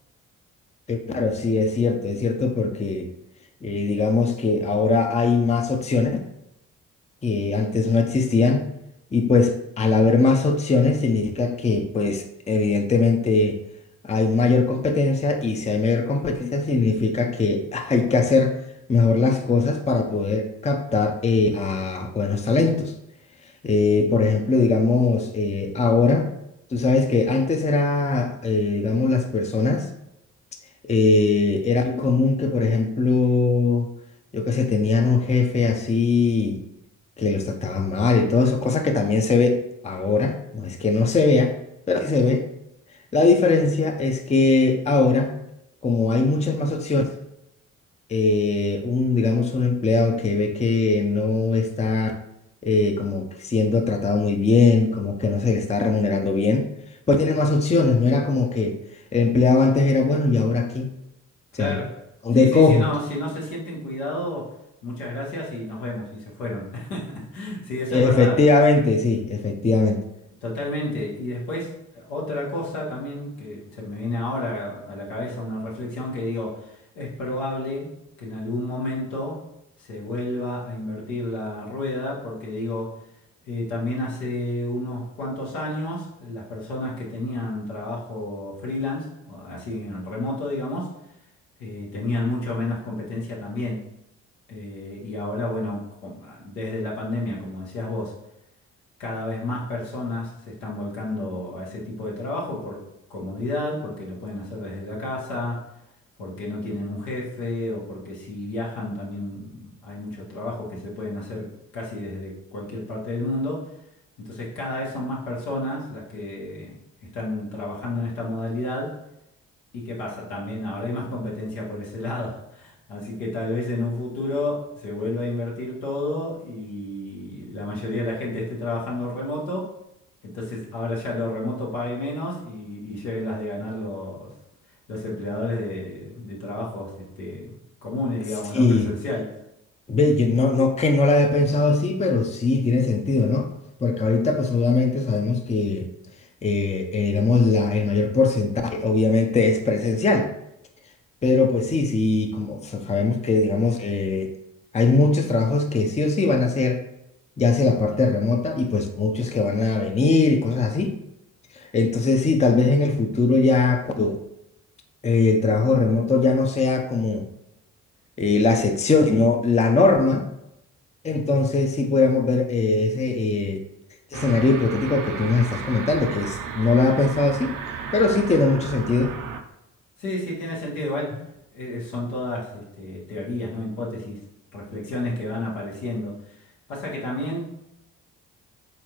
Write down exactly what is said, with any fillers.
Eh, claro, sí, es cierto, es cierto porque eh, digamos que ahora hay más opciones que antes no existían y pues al haber más opciones significa que pues evidentemente hay mayor competencia y si hay mayor competencia significa que hay que hacer mejor las cosas para poder captar eh, a buenos talentos. Eh, por ejemplo, digamos, eh, ahora, tú sabes que antes era, eh, digamos, las personas eh, era común que, por ejemplo, yo que sé, tenían un jefe así que los trataban mal y todo eso, cosa que también se ve ahora, no es que no se vea, pero sí se ve. La diferencia es que ahora, como hay muchas más opciones, eh, un, digamos, un empleado que ve que no está eh, como que siendo tratado muy bien, como que no se le está remunerando bien, pues tiene más opciones, no era como que el empleado antes era bueno y ahora aquí. O sea, Claro. Sí, ¿dónde sí, si no, cojo? si no se sienten cuidado, muchas gracias y nos vemos, y se fueron. Sí, eso es verdad. Efectivamente, sí, efectivamente. Totalmente. Y después, otra cosa también que se me viene ahora a la cabeza, una reflexión que digo, es probable que en algún momento se vuelva a invertir la rueda, porque digo, eh, también hace unos cuantos años las personas que tenían trabajo freelance, o así en remoto, digamos, eh, tenían mucho menos competencia también. Eh, y ahora, bueno, desde la pandemia, como decías vos, cada vez más personas se están volcando a ese tipo de trabajo por comodidad, porque lo pueden hacer desde la casa, porque no tienen un jefe o porque si viajan también hay muchos trabajos que se pueden hacer casi desde cualquier parte del mundo. Entonces cada vez son más personas las que están trabajando en esta modalidad y qué pasa, también ahora hay más competencia por ese lado. Así que tal vez en un futuro se vuelva a invertir todo y la mayoría de la gente esté trabajando remoto. Entonces ahora ya lo remoto pague menos y, y lleven las de ganar los, los empleadores de, de trabajos este, comunes, digamos, no Sí, presenciales. ve, yo no, no que no la había pensado así, pero sí tiene sentido, ¿no? Porque ahorita pues obviamente sabemos que, eh, eh, digamos, la, el mayor porcentaje obviamente es presencial. Pero pues sí, sí, como sa- sabemos que, digamos, eh, hay muchos trabajos que sí o sí van a ser ya hacia la parte remota y pues muchos que van a venir y cosas así. Entonces sí, tal vez en el futuro ya cuando eh, el trabajo remoto ya no sea como eh, la excepción, sino la norma, entonces sí podemos ver eh, ese eh, escenario hipotético que tú nos estás comentando, que es, no lo había pensado así, pero sí tiene mucho sentido. Sí, sí, tiene sentido. Igual eh, son todas este, teorías, ¿no? Hipótesis, reflexiones que van apareciendo. Pasa que también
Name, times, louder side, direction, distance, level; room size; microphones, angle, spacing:
voice 1, 0.9-3.1 3.6-6.2 7.2-8.7 9.1-13.6 14.0-18.6 18.9-22.9 23.6-26.3 26.7-29.9 30.8-33.9 34.3-36.6 37.2-41.6 41.9-42.5 43.1-45.4 45.8-47.1 48.1-52.1 52.6-56.7 57.1-58.8 59.1-60.9 61.5-61.8 62.2-62.9 67.9-70.0 138.5-138.9 139.9-143.4 143.8-145.9 146.4-150.3 151.2-154.4 154.7-156.8 157.4-161.0 161.5-164.2 165.0-167.3 168.2-170.3 171.0-173.7 174.1-177.5 177.9-179.1, left 3 dB, 20° left, 0.6 m, -21 dB
voice 2, 61.6-62.0 62.3-64.5 64.8-68.4 70.4-79.5 79.8-82.9 83.5-90.9 91.6-93.8 94.5-98.1 99.0-102.8 103.1-105.7 106.2-113.7 114.2-116.8 117.1-119.0 119.7-129.7 130.2-134.3 134.9-139.3 180.0-181.2 181.5-184.2 184.5-186.4 186.7-187.4, left 1 dB, 80° left, 1.3 m, -31 dB
sound 1, 174.1-179.4, right 6 dB, 55° right, 0.6 m, -34 dB
4.3 x 4.0 x 3.0 m
hypercardioid pair, 45°, 38 cm